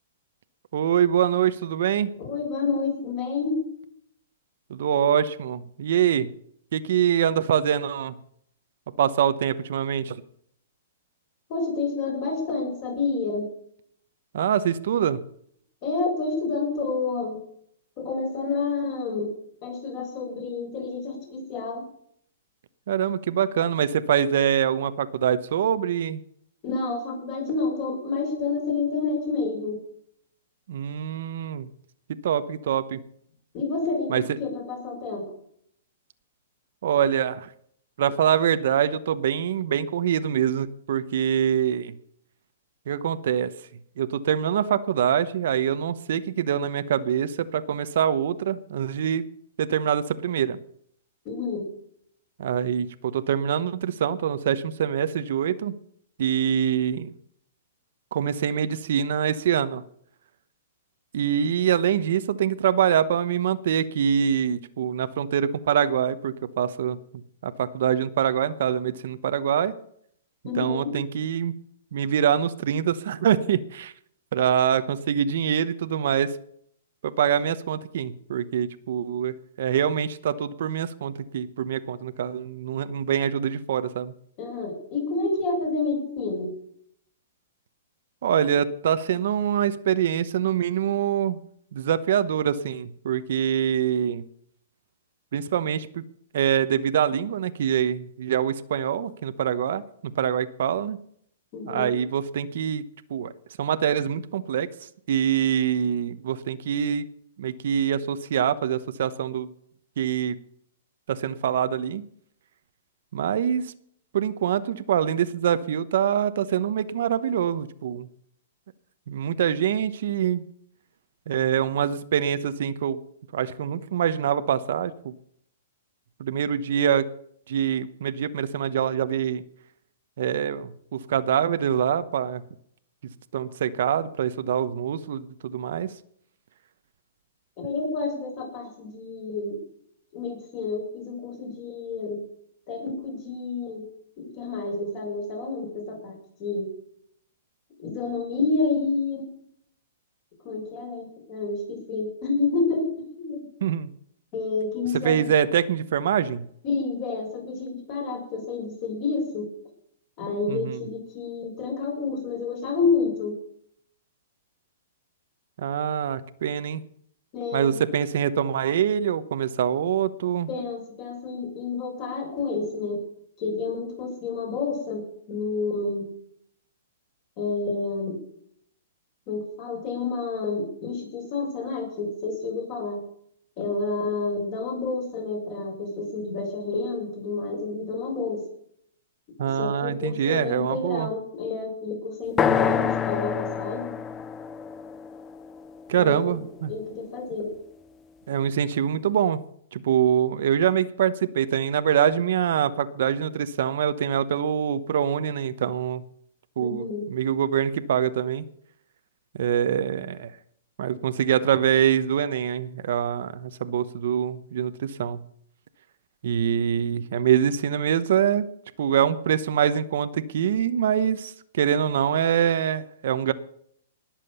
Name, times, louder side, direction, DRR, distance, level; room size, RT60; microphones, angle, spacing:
voice 1, 0.7-2.1 4.7-6.3 6.7-8.2 9.0-10.2 14.3-15.2 22.9-26.2 30.7-31.7 32.2-33.0 34.1-34.4 36.8-37.5 38.0-42.0 42.9-43.5 44.0-49.2 49.6-50.6 52.4-55.7 56.2-57.1 58.1-59.8 61.1-67.0 67.4-69.7 70.5-71.5 71.9-73.9 74.3-76.4 77.0-79.3 79.6-84.1 88.2-91.4 91.7-94.2 95.3-96.0 96.3-101.0 101.6-102.8 103.1-103.3 103.6-104.7 105.1-107.1 107.4-109.5 110.0-110.3 111.1-112.0 113.1-113.7 114.1-118.1 119.1-120.4 121.3-123.0 123.3-125.1 126.2-127.1 127.5-129.4 130.2-132.4 133.3-135.9 153.6-153.9 155.0-156.5 160.5-160.8 165.6-166.8 167.5-170.5 189.4-191.1 192.4-192.8 195.9-196.7 198.3-199.4 199.7-206.0 206.6-208.4 209.3-210.3 210.8-215.2 216.2-218.5 218.8-223.3, right 9 dB, 60° right, 12 dB, 1.0 m, -24 dB
voice 2, 2.2-3.6 11.5-13.5 15.8-17.4 18.0-19.3 19.6-21.9 26.6-29.8 33.5-35.3 51.3-51.7 70.5-70.9 84.4-86.5 101.5-102.0 137.6-139.6 140.1-142.2 142.7-143.8 144.2-146.7 147.8-149.3 150.4-153.5 154.3-155.3 156.6-159.5 160.2-163.4 167.3-167.8 170.5-173.0 173.4-176.1 177.4-178.2 179.3-183.0 183.6-188.4 189.5-194.0 196.0-197.5 206.6-207.1, left 4 dB, 35° left, 0 dB, 7.0 m, -29 dB
sound 1, 192.4-196.3, left 8 dB, 15° left, 0.5 m, -27 dB
20.0 x 7.5 x 6.9 m, 0.65 s
hypercardioid pair, 155°, 0 cm